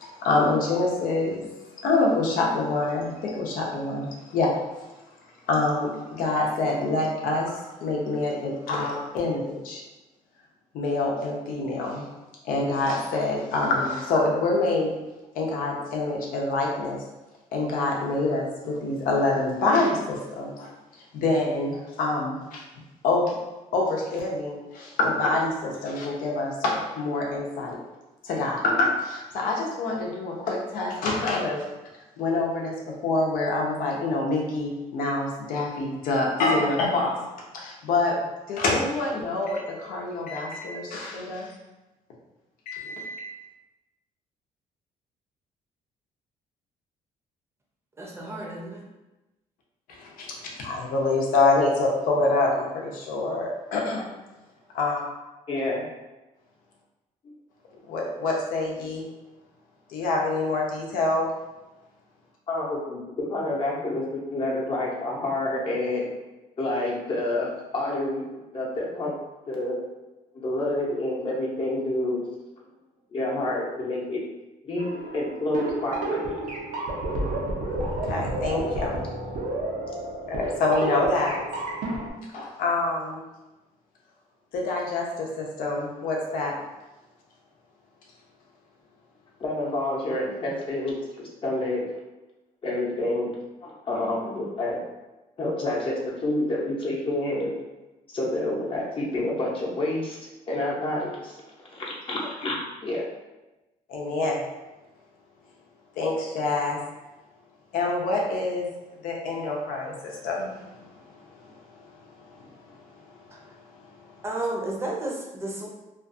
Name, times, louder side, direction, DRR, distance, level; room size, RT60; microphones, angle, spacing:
voice 1, 0.0-1.5 1.8-4.5 5.5-9.8 10.7-12.0 12.4-14.9 15.3-17.0 17.5-20.7 21.1-22.6 23.0-23.4 23.7-27.8 28.2-31.6 32.2-37.1 37.5-38.2 38.5-41.5 42.7-43.2 49.9-54.1 54.7-55.0 57.9-59.1 59.9-61.3 77.8-79.0 80.3-81.4 82.3-83.2 84.5-86.5 103.9-104.4 106.0-106.8 107.7-108.7 109.0-110.8, left 2 dB, 80° left, -2 dB, 0.7 m, -26 dB
voice 2, 48.0-48.8 113.3-113.4 114.2-115.7, right 2 dB, 20° right, -2 dB, 0.6 m, -32 dB
voice 3, 55.5-55.8 62.5-66.1 66.6-69.1 69.5-69.8 70.3-72.3 73.1-74.2 74.6-74.9 75.1-76.5 89.4-91.8 92.6-94.8 95.4-97.5 98.1-101.4 101.6-103.1, left 1 dB, 40° left, -4 dB, 0.8 m, -28 dB
sound 1, 74.8-82.1, right 2 dB, 70° right, 0.6 m, -31 dB
2.5 x 2.4 x 2.5 m, 1.1 s
cardioid pair, 110°, 14 cm